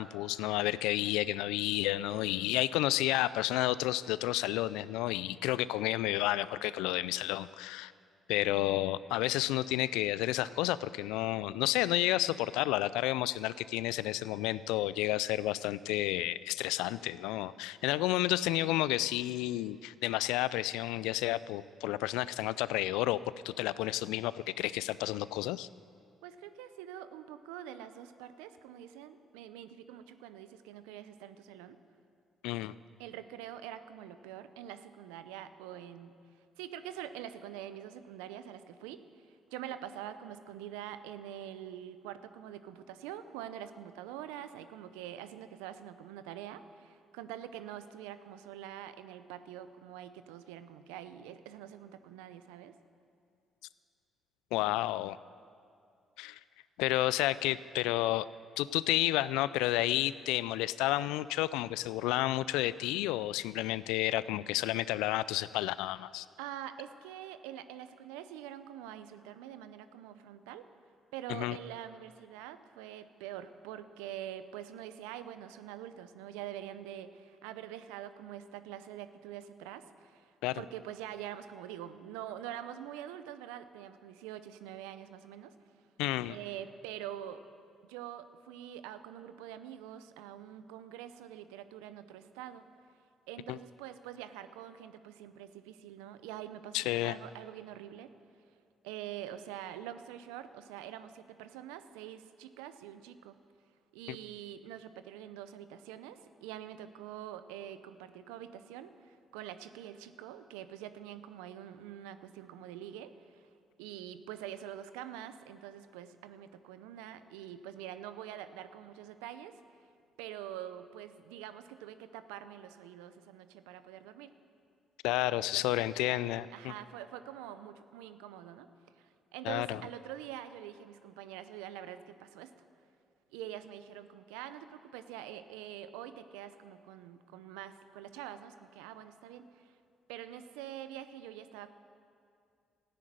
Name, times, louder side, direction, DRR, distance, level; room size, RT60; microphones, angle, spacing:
voice 1, 0.0-7.9 8.3-23.2 23.4-25.7 32.4-32.7 54.5-55.2 56.2-56.4 56.8-58.3 58.6-66.3 71.3-71.6 80.4-80.6 86.0-86.4 93.5-93.6 96.7-97.2 125.0-126.7 129.4-129.8, left 16 dB, 80° left, 18 dB, 0.3 m, -31 dB
voice 2, 26.2-31.8 33.0-36.1 36.6-52.7 66.4-70.6 71.1-85.5 86.3-87.4 87.9-92.6 93.3-96.8 97.0-98.1 98.8-103.4 103.9-113.5 113.8-119.6 120.2-124.3 125.4-125.7 126.5-128.7 129.0-132.5 133.3-139.8 140.1-141.7, right 11 dB, 85° right, 12 dB, 0.6 m, -45 dB
13.5 x 10.0 x 9.3 m, 2.4 s
hypercardioid pair, 55°, 0 cm